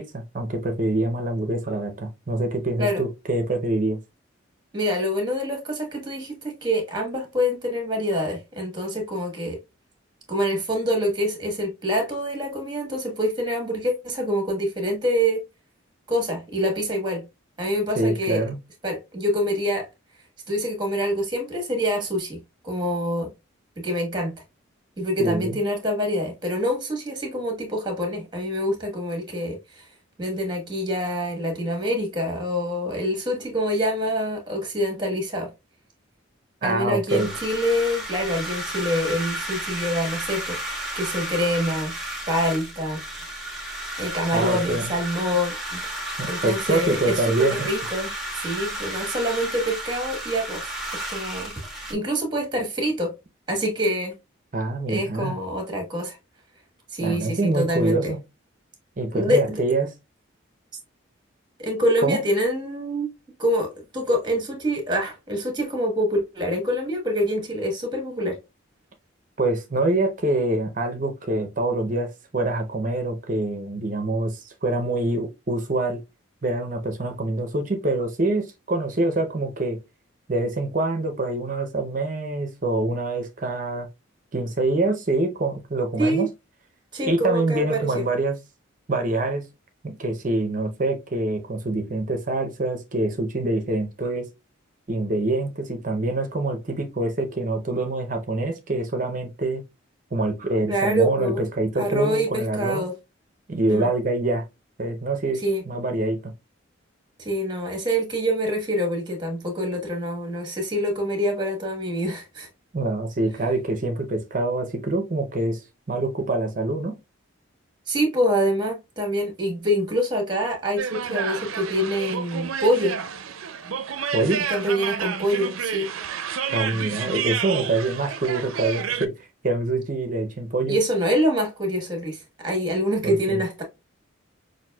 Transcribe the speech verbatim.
Esa, aunque preferiría más la hamburguesa, la verdad. No sé qué piensas Claro, tú, qué preferirías. mira, lo bueno de las cosas que tú dijiste es que ambas pueden tener variedades. Entonces, como que, como en el fondo lo que es, es el plato de la comida, entonces podéis tener hamburguesa como con diferentes cosas y la pizza igual. A mí me pasa Sí, que claro. pa- yo comería, si tuviese que comer algo siempre, sería sushi, como porque me encanta. Y porque también Sí, tiene hartas variedades, pero no un sushi así como tipo japonés. A mí me gusta como el que venden aquí ya en Latinoamérica o el sushi como llama occidentalizado. Al menos ah, ok. aquí en Chile, claro, aquí en Chile el sushi lleva, no sé, po, queso crema, palta, eh, Ah, ok. camarones, salmón. Entonces Exótico es súper también. rico, sí, que no es solamente pescado y arroz. Es como, incluso puede estar frito, así que Ah, es mira. como otra cosa. Sí, Ah, sí, sí, sí, muy totalmente. curioso. Y pues De- mira, de- aquellas, en Colombia ¿cómo? tienen como, tú, co- en sushi, ah, el sushi es como popular en Colombia porque aquí en Chile es súper popular. Pues no diría que algo que todos los días fueras a comer o que, digamos, fuera muy u- usual ver a una persona comiendo sushi, pero sí es conocido, o sea, como que de vez en cuando, por ahí una vez al mes o una vez cada quince días, sí, co- lo comemos. Sí, sí, Y como también acá viene como en parecido. varias variedades, que sí, no sé, que con sus diferentes salsas, que sushi de diferentes ingredientes, y también no es como el típico ese que nosotros vemos en japonés, que es solamente como el, el Claro, salmón o el po, pescadito arroz crudo y con el arroz pescado. y el Mm, alga y ya. Eh, no, sí, es sí, más variadito. sí, no, ese es el que yo me refiero porque tampoco el otro no, no sé si lo comería para toda mi vida. No, sí, claro, y que siempre pescado así crudo como que es malo para la salud, ¿no? Sí, pues además también, y- incluso acá hay sushi a veces que tienen pollo, Pollo. están rellenos con pollo, sí. Ah, mira, e- eso me parece más curioso todavía que, que a un sushi le echen Y pollo. eso no es lo más curioso, Luis. Hay algunos que tienen Porque, hasta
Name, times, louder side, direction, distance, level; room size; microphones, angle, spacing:
voice 1, 0.0-4.0 18.0-18.6 25.2-25.6 36.6-37.3 44.3-44.9 46.2-47.7 54.5-55.3 57.0-58.2 59.0-59.9 62.0-62.2 69.4-76.0 76.4-79.8 80.3-83.9 84.3-86.3 87.0-88.4 88.9-89.5 89.8-94.3 94.9-99.6 100.1-102.8 103.5-104.4 104.8-106.3 112.7-115.6 115.9-117.0 124.1-124.4 126.5-130.8 133.0-133.4, right 2 dB, 40° right, 0.6 m, -25 dB
voice 2, 4.7-9.6 10.3-15.4 16.1-17.3 17.6-18.4 18.8-19.9 20.5-23.3 23.8-24.3 25.0-29.9 30.2-35.5 36.6-41.9 42.3-43.0 44.0-48.1 48.4-50.7 51.1-53.1 53.5-54.1 54.9-56.2 56.9-58.1 59.1-59.6 61.6-63.1 63.4-68.4 86.0-86.3 86.9-88.0 100.7-101.4 101.8-102.9 103.7-103.9 105.4-105.6 107.2-112.5 117.9-122.9 124.5-125.9 130.7-133.6, equal, 20° right, 1.2 m, -25 dB
sound 1, 37.1-51.9, right 1 dB, ahead, 1.2 m, -33 dB
sound 2, 120.8-129.1, right 7 dB, 90° right, 0.5 m, -30 dB
5.8 x 2.6 x 2.2 m
head